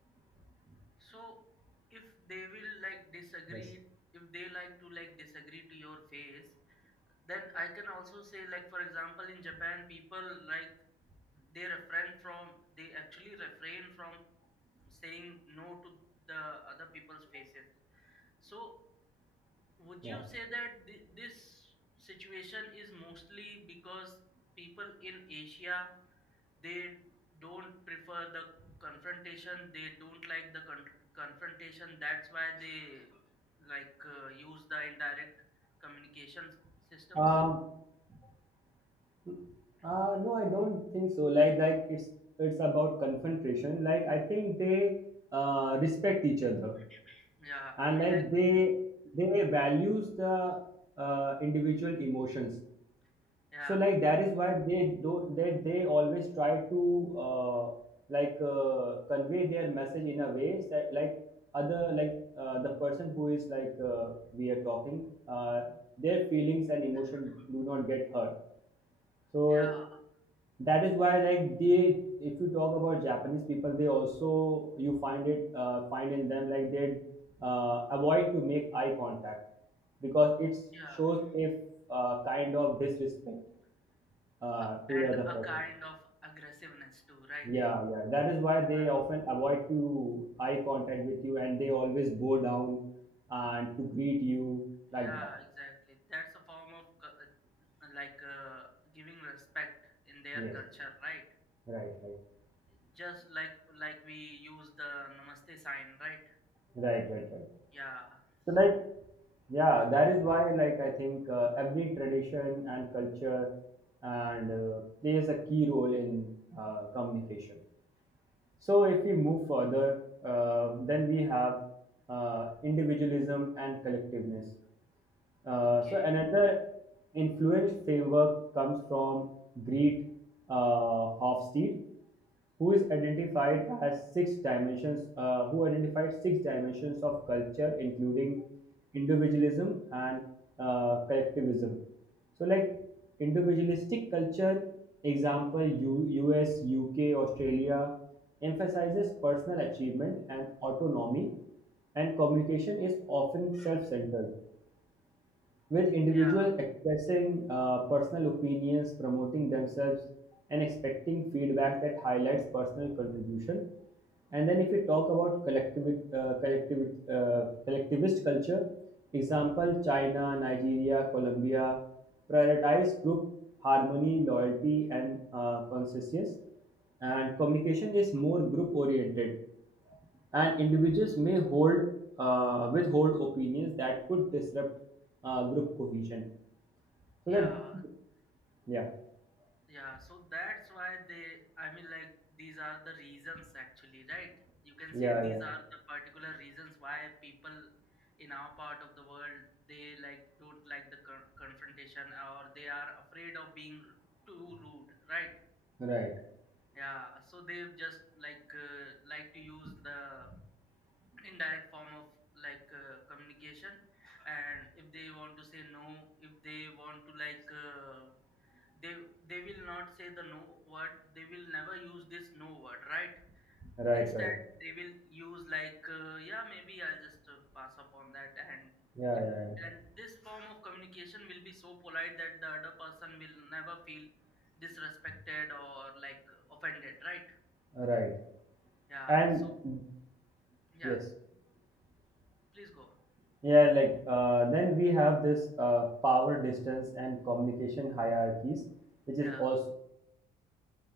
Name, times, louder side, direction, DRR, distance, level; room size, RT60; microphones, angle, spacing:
voice 1, 1.0-1.4 1.9-3.8 4.1-6.4 7.2-10.7 11.5-14.2 14.9-16.0 16.3-17.6 17.9-18.7 19.8-21.7 22.0-24.2 24.6-25.9 26.6-27.0 27.3-28.5 28.8-30.8 31.1-33.2 33.6-35.3 35.8-36.5 36.9-37.2 46.9-48.2 53.5-53.8 66.9-67.4 69.5-69.9 80.7-81.0 84.6-87.5 88.7-88.9 95.0-97.3 97.8-98.7 98.9-101.2 102.9-106.4 107.7-108.2 125.8-126.1 153.5-153.8 156.1-156.5 187.3-187.8 189.7-194.3 194.6-195.6 195.9-197.7 198.2-199.4 199.7-203.9 204.3-205.3 206.7-210.3 211.2-212.0 212.3-218.1 218.6-223.6 223.9-228.7 229.6-234.1 234.6-237.4 238.9-239.6 240.7-241.0 242.5-242.9 249.2-249.4, equal, ahead, 0 dB, 1.1 m, -45 dB
voice 2, 37.1-37.6 39.3-39.4 39.8-42.1 42.4-45.0 45.3-46.8 47.8-48.7 49.1-50.6 51.0-52.5 53.7-57.8 58.1-61.1 61.5-65.7 66.0-68.3 69.3-69.7 70.6-77.0 77.4-79.4 80.0-80.6 81.0-81.6 81.9-83.4 84.4-85.4 87.5-92.8 93.3-94.6 94.9-95.3 100.4-100.5 101.7-102.1 106.8-107.4 108.5-108.8 109.5-113.5 114.0-117.5 118.6-121.6 122.1-124.4 125.4-126.6 127.1-129.3 129.6-130.0 130.5-131.8 132.6-138.4 138.9-140.2 140.6-141.8 142.4-142.7 143.2-144.7 145.0-147.9 148.4-151.3 151.9-154.3 155.7-156.5 156.8-160.0 160.5-163.6 164.3-168.7 169.1-171.8 172.3-173.2 173.6-176.3 177.0-179.3 179.9-180.0 180.3-181.9 182.2-184.7 185.2-186.2 187.3-187.5 188.7-188.9 194.9-195.4 205.8-206.1 223.8-224.3 229.0-229.6 237.7-238.1 239.1-239.8 240.8-241.0 243.4-248.6 249.1-249.7, right 1 dB, 20° right, 0 dB, 0.7 m, -30 dB
5.5 x 2.2 x 3.5 m, 0.74 s
cardioid pair, 110°, 17 cm